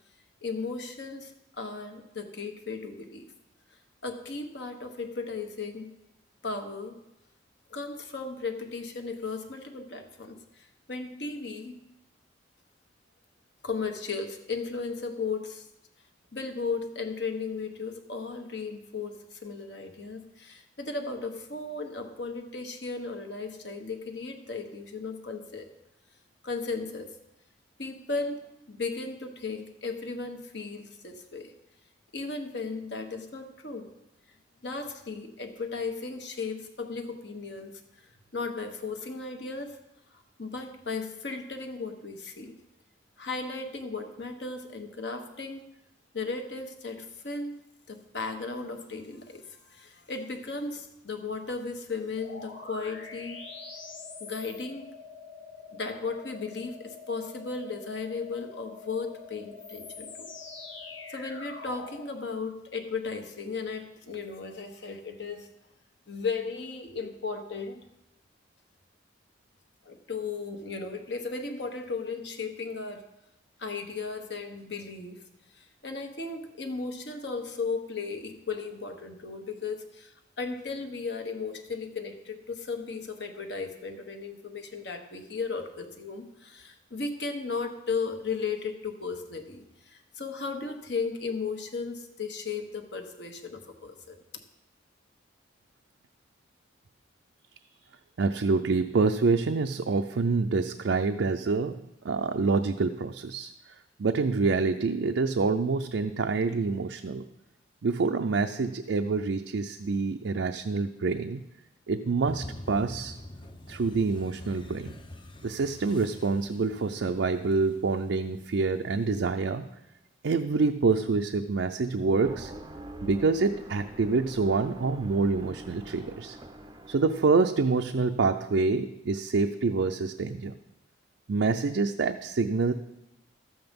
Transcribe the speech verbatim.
Emotions are the gateway to belief. A key part of advertising power comes from repetition across multiple platforms. When T V commercials, influencer posts, billboards, and trending videos all reinforce similar ideas. Whether about a phone, a politician, or a lifestyle, they create the illusion of conse- consensus. People begin to think everyone feels this way, even when that is not true. Lastly, advertising shapes public opinions not by forcing ideas but by filtering what we see, highlighting what matters, and crafting narratives that fill the background of daily life. It becomes the water we swim in, the quietly guiding that what we believe is possible, desirable, or worth paying attention to. So when we're talking about advertising, and I, you know, as I said, it is very important to, you know, it plays a very important role in shaping our ideas and beliefs. And I think emotions also play equally important role because until we are emotionally connected to some piece of advertisement or any information that we hear or consume, we cannot uh, relate it to personally. So how do you think emotions they shape the persuasion of a person? Absolutely. Persuasion is often described as a uh, logical process, but in reality, it is almost entirely emotional. Before a message ever reaches the irrational brain, it must pass through the emotional brain. The system responsible for survival, bonding, fear, and desire. Every persuasive message works because it activates one or more emotional triggers. So, the first emotional pathway is safety versus danger. Messages that signal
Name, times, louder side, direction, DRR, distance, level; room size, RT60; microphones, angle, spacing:
voice 1, 0.4-3.3 4.0-5.9 6.4-7.0 7.7-11.8 13.6-15.7 16.3-25.7 26.4-27.1 27.8-31.5 32.1-33.9 34.6-37.7 38.0-39.8 40.1-42.6 43.2-45.6 46.1-47.6 47.9-53.4 54.2-54.9 55.7-60.3 61.1-65.5 66.1-67.8 69.8-73.0 73.6-75.2 75.5-94.2, left 4 dB, 60° left, 5 dB, 1.3 m, -35 dB
sound 1, 52.2-62.1, left 4 dB, 80° left, 2.0 m, -45 dB
voice 2, 98.2-101.8 102.0-103.5 104.0-107.2 107.8-111.4 111.9-113.2 113.7-114.9 115.4-119.7 120.2-122.5 123.0-126.4 126.9-130.5 131.3-132.7, right 4 dB, 70° right, 5 dB, 0.4 m, -26 dB
sound 2, 112.3-119.3, left 1 dB, 25° left, 0.6 m, -45 dB
FP Man of Rubber, 122.1-127.8, right 1 dB, 20° right, 0.5 m, -44 dB
13.0 x 7.9 x 5.3 m, 0.91 s
head